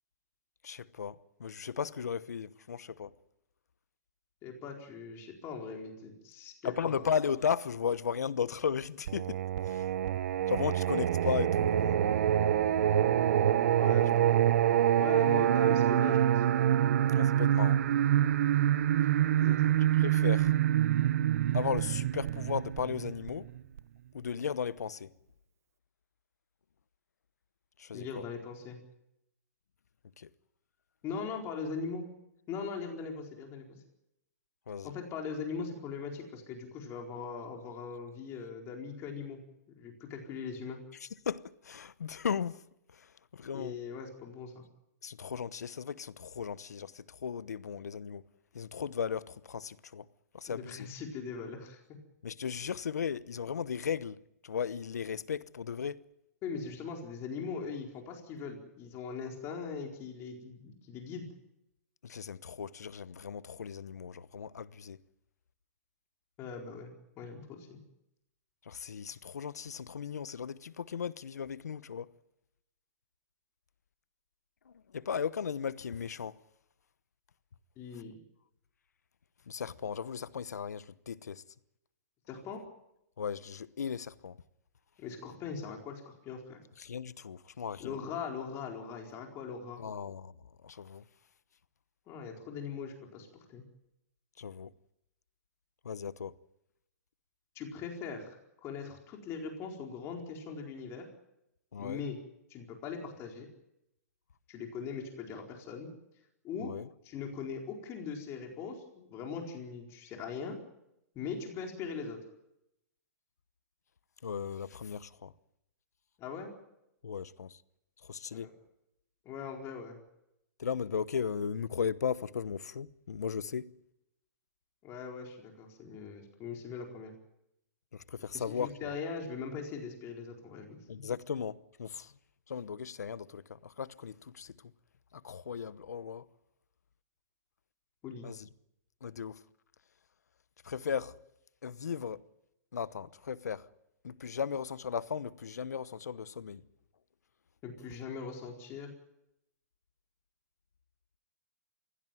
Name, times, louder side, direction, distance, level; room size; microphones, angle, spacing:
voice 1, 0.6-3.1 6.6-9.9 10.5-12.0 17.1-17.8 20.0-20.5 21.5-23.5 24.1-25.1 27.8-28.2 30.2-30.3 34.7-34.9 41.0-42.6 42.9-43.8 45.0-48.2 48.5-50.1 50.3-50.9 52.2-56.0 62.0-65.0 68.6-72.1 74.7-76.4 79.5-81.4 83.2-84.4 86.8-88.0 89.8-90.3 90.6-91.1 94.4-94.7 95.8-96.3 101.7-102.0 106.6-106.9 114.2-115.3 117.0-117.6 118.0-118.5 120.6-123.7 127.9-128.9 130.9-132.1 132.5-134.7 135.1-136.3 138.2-138.5 139.0-139.4 140.6-141.1 141.6-142.2 142.7-143.7 144.0-146.6, left 7 dB, 85° left, 1.0 m, -36 dB
voice 2, 4.4-7.0 13.8-14.4 15.0-16.5 19.4-19.7 27.9-28.8 31.0-32.1 32.5-33.8 34.8-39.4 39.7-40.8 43.5-44.6 50.5-51.8 56.4-61.3 66.4-67.8 77.8-78.2 82.3-82.6 85.0-86.6 87.8-89.8 92.1-93.7 97.5-98.4 98.6-101.1 101.8-102.2 102.5-103.5 104.5-105.9 106.4-106.7 107.0-110.6 111.1-112.2 116.2-116.5 118.3-118.5 119.2-120.0 124.8-127.1 128.3-131.0 138.0-138.3 147.6-148.9, left 5 dB, 30° left, 4.4 m, -40 dB
Singing, 9.1-23.8, right 11 dB, 65° right, 1.1 m, -26 dB
23.0 x 16.5 x 9.2 m
hypercardioid pair, 130°, 9 cm